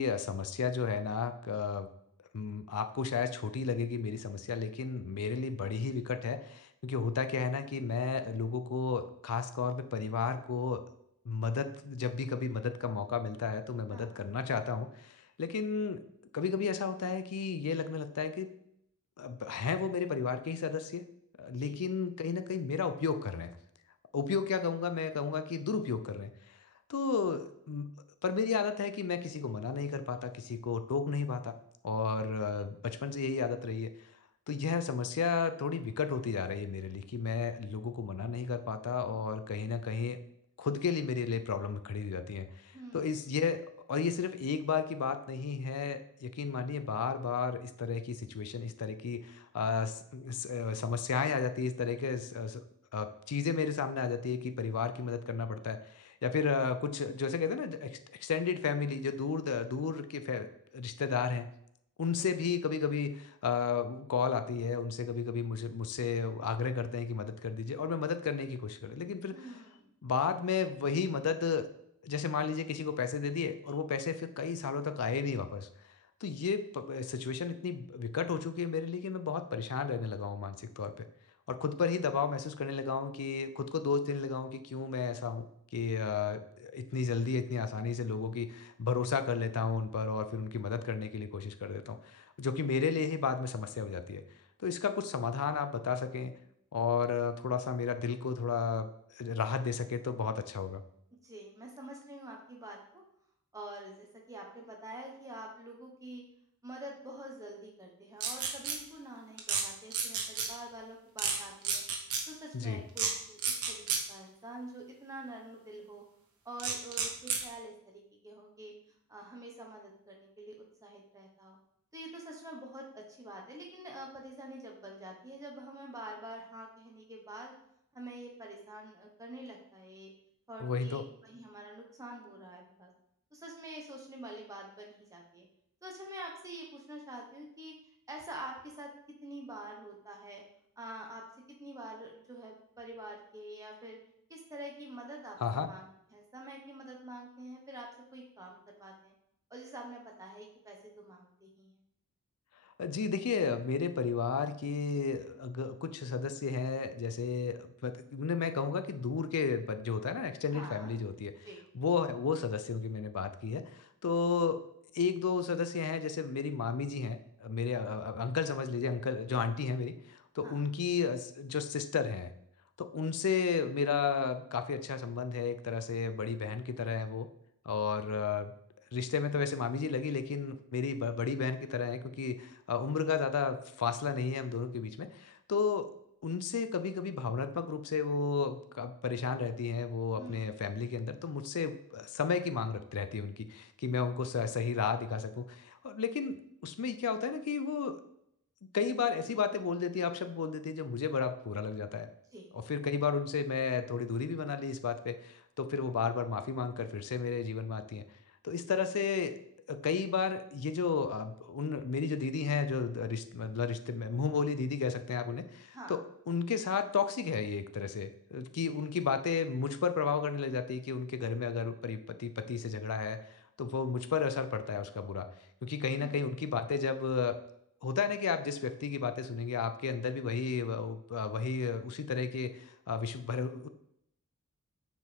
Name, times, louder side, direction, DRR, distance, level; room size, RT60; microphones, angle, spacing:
voice 1, 0.0-1.9 2.3-10.8 11.3-16.0 16.3-18.5 19.2-21.1 21.4-23.5 24.1-26.3 26.9-27.9 28.2-31.6 31.8-33.9 34.5-40.2 40.6-43.6 43.9-52.6 52.9-60.5 60.7-61.5 62.0-69.5 70.0-71.7 72.0-75.7 76.2-81.1 81.5-85.5 85.7-94.2 94.6-96.3 96.7-100.8 112.5-112.8 130.6-131.0 145.4-145.7 152.8-161.3 161.7-164.6 164.9-172.3 172.8-177.3 177.7-178.5 178.9-185.9 186.2-198.0 198.7-202.1 202.5-208.0 208.4-209.4 209.7-216.0 216.3-223.2 223.6-225.3 225.6-227.4 227.8-233.7, left 6 dB, 85° left, 11 dB, 0.5 m, -33 dB
voice 2, 13.9-14.2 21.5-21.7 42.7-43.0 62.2-62.3 69.3-69.9 101.2-103.0 103.5-106.2 106.6-111.8 112.3-116.0 116.4-118.7 119.1-121.6 121.9-127.5 127.9-130.1 130.5-132.9 133.3-135.5 135.8-137.7 138.1-138.9 139.2-140.4 140.8-141.2 141.6-144.0 144.3-149.1 149.5-151.8 160.5-160.9 161.4-161.6 170.4-170.7 190.1-190.5 202.3-202.5 215.7-215.9 225.8-226.2, right 1 dB, 15° right, 0 dB, 1.3 m, -47 dB
percussion guiro, 108.2-108.7 109.4-109.6 109.9-110.5 111.2-111.4 111.6-112.2 113.0-113.1 113.4-114.0 116.6-117.4, right 6 dB, 80° right, 1.4 m, -31 dB
9.8 x 5.0 x 3.5 m, 0.73 s
head